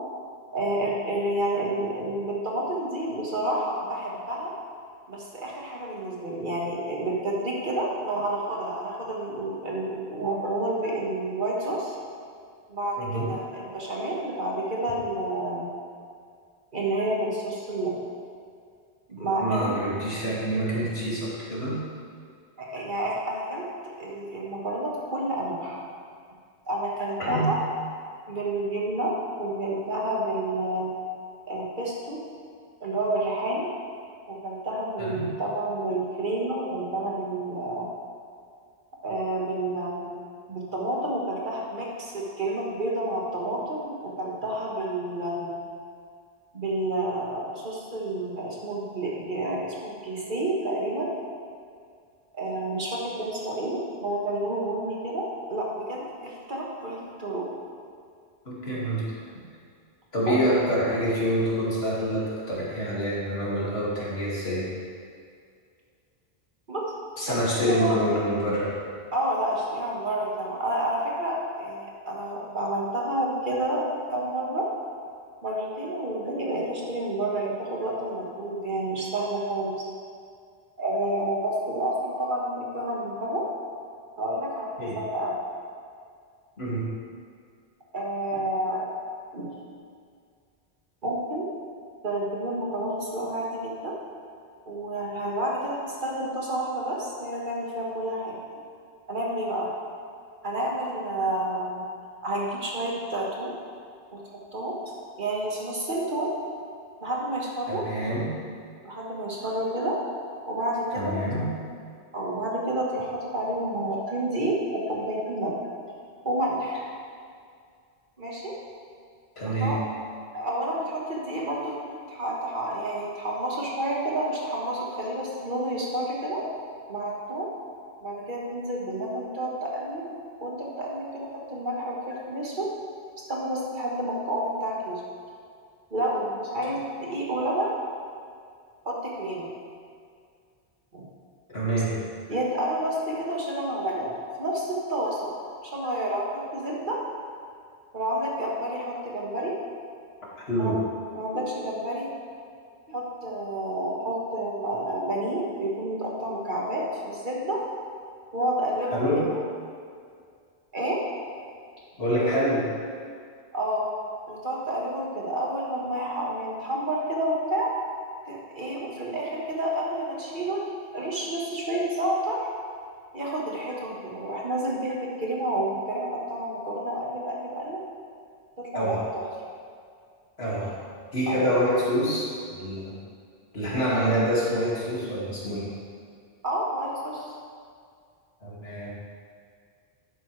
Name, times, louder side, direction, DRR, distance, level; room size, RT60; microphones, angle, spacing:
voice 1, 0.5-4.5 5.1-12.0 12.7-15.7 16.7-17.9 19.1-19.8 22.6-23.6 24.0-25.8 26.6-27.6 28.3-29.1 29.4-30.9 31.5-32.2 32.8-33.7 34.3-37.9 39.0-40.2 40.5-45.7 46.5-51.1 52.3-57.4 60.3-60.4 66.7-66.8 67.3-67.4 67.7-68.0 69.1-73.8 74.1-74.7 75.4-79.9 80.8-83.4 84.2-85.4 87.9-88.9 89.3-89.5 91.0-91.5 92.0-93.9 94.6-98.4 99.1-99.7 100.4-101.8 102.2-103.5 104.1-104.2 104.5-104.7 105.2-106.3 107.0-108.1 108.8-110.0 110.5-111.5 112.1-115.6 116.2-116.8 118.2-118.5 119.4-119.8 120.3-121.7 122.1-126.4 126.9-127.5 128.0-132.7 133.3-135.0 135.9-137.7 138.8-139.5 140.9-141.1 142.3-145.3 145.6-147.0 147.9-149.5 150.5-150.7 151.1-152.1 152.9-157.6 158.3-159.4 160.7-161.0 163.5-163.9 164.3-167.7 168.3-170.6 170.9-172.4 173.1-177.8 178.6-179.2 181.3-181.5 186.4-187.3, right 1 dB, 50° right, -3 dB, 1.8 m, -29 dB
voice 2, 13.0-13.3 19.4-21.8 27.2-27.5 35.0-35.3 58.4-59.4 60.1-64.7 67.2-68.8 84.8-85.0 86.6-86.9 107.7-108.4 110.9-111.5 119.4-119.8 141.5-142.0 150.5-150.8 158.9-159.3 162.0-162.7 178.7-179.0 180.4-180.8 181.1-182.9 183.5-185.7 188.4-188.9, equal, 75° left, -7 dB, 2.7 m, -26 dB
11.5 x 8.8 x 3.4 m, 2.2 s
omnidirectional pair, 1.1 m